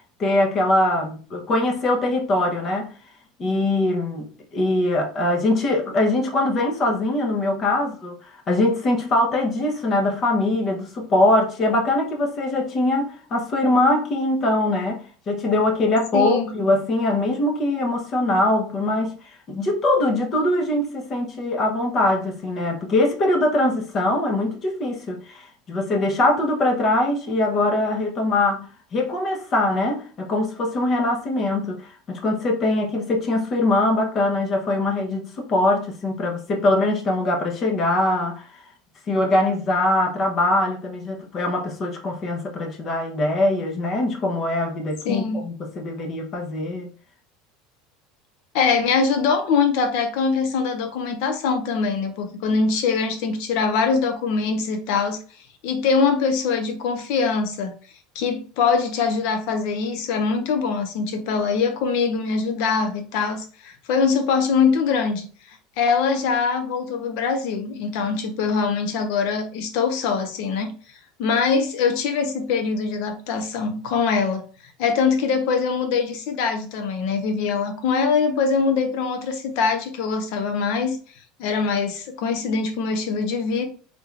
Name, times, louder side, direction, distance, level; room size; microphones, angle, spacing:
voice 1, 0.2-2.9 3.4-19.2 19.5-38.5 39.1-46.9, left 2 dB, 40° left, 1.0 m, -22 dB
voice 2, 16.1-16.5 45.0-45.4 48.5-55.2 55.6-57.7 58.1-70.7 71.2-74.4 74.8-81.0 81.4-83.7, left 5 dB, 70° left, 0.8 m, -23 dB
3.5 x 3.1 x 2.5 m
supercardioid pair, 105°, 0 cm